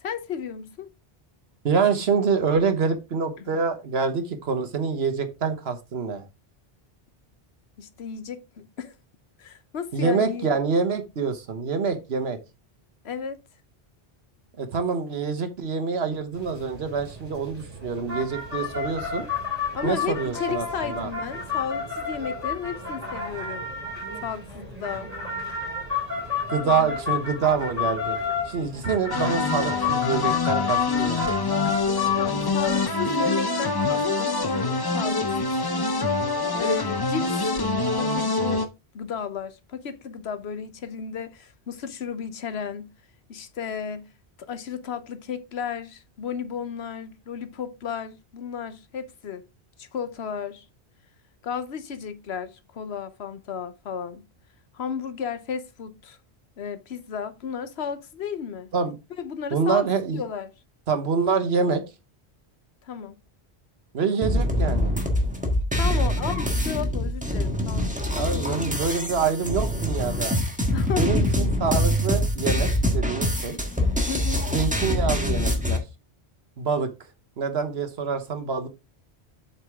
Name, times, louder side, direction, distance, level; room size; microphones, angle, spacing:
voice 1, 0.0-0.9 7.8-8.9 9.4-10.5 13.0-13.4 19.7-23.7 24.2-25.1 26.6-26.9 32.2-35.6 36.5-37.5 37.9-38.7 38.9-42.9 43.3-44.1 44.4-49.4 49.8-50.6 51.4-54.2 54.7-56.2 56.6-58.7 59.1-59.8 60.1-60.5 62.8-63.2 65.8-68.7 70.7-71.5 74.1-74.5, left 7 dB, 75° left, 1.1 m, -33 dB
voice 2, 1.6-6.2 9.9-12.4 14.6-19.3 19.8-21.1 26.5-28.2 28.5-31.3 58.7-59.0 59.5-60.2 60.9-61.8 63.9-64.9 68.1-70.4 71.0-73.6 74.5-75.8 76.6-76.9 77.4-78.7, right 5 dB, 70° right, 1.3 m, -26 dB
sound 1, 16.3-32.8, left 5 dB, 35° right, 3.8 m, -31 dB
sound 2, 29.1-38.7, left 3 dB, 25° left, 0.7 m, -25 dB
sound 3, 64.2-75.8, left 1 dB, 5° right, 1.4 m, -24 dB
7.8 x 5.7 x 3.5 m
omnidirectional pair, 1.1 m